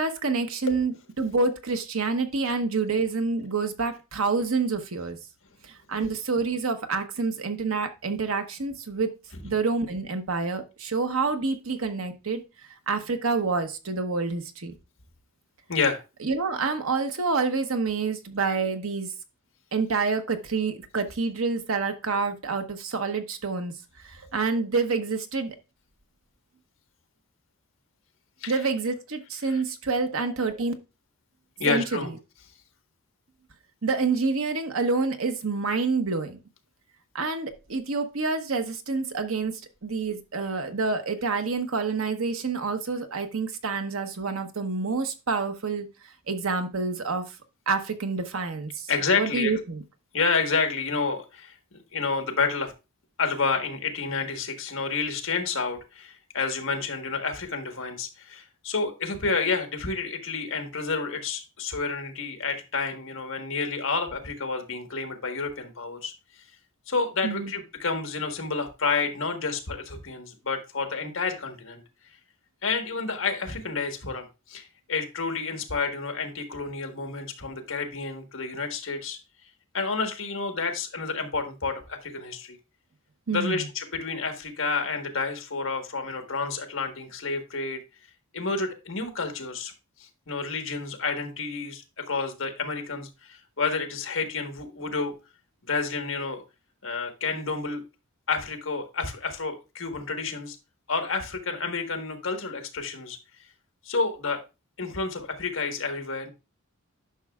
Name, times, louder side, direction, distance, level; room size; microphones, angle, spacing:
voice 1, 0.0-5.2 5.6-9.1 9.4-12.4 12.9-14.7 16.2-19.1 19.7-23.7 24.1-25.5 28.5-30.7 31.7-31.8 33.8-36.4 37.1-45.9 46.3-47.2 47.7-48.9 49.2-49.8 67.2-67.5 83.3-83.6, right 4 dB, 75° right, 1.0 m, -27 dB
voice 2, 31.6-32.1 48.9-49.6 50.1-51.5 51.9-52.7 53.2-66.5 66.9-71.8 72.6-79.2 79.7-82.6 83.3-87.8 88.3-89.7 90.0-95.1 95.7-96.4 96.8-97.8 98.3-100.6 100.9-103.2 103.8-104.4 104.8-106.3, left 4 dB, 60° left, 1.4 m, -29 dB
10.0 x 6.1 x 2.4 m
head